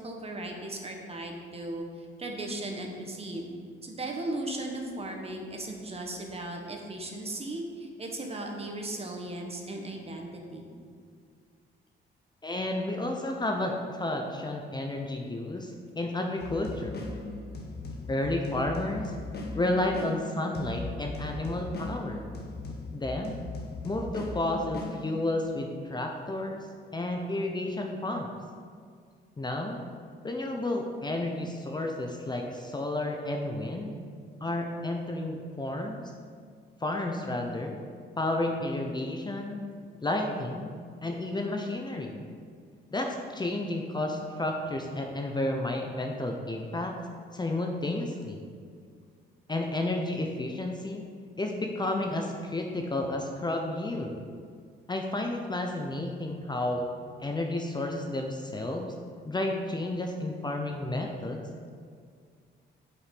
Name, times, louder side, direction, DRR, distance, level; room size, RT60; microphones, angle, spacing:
voice 1, 0.0-3.5 3.8-10.7, right 1 dB, 30° right, 1 dB, 1.5 m, -37 dB
voice 2, 12.4-16.9 18.1-19.1 19.5-22.2 22.9-23.4 23.8-26.7 26.9-28.3 29.4-29.8 30.2-33.9 34.4-36.1 36.8-37.8 38.2-39.7 40.0-40.7 41.0-42.2 42.9-46.9 47.3-48.4 49.5-51.0 51.4-54.2 54.9-56.9 57.2-58.9 59.2-61.5, left 1 dB, 20° left, 2 dB, 0.8 m, -31 dB
sound 1, 16.4-25.5, left 2 dB, 55° left, 1.5 m, -39 dB
7.8 x 6.0 x 6.0 m, 2.1 s
cardioid pair, 90°, 20 cm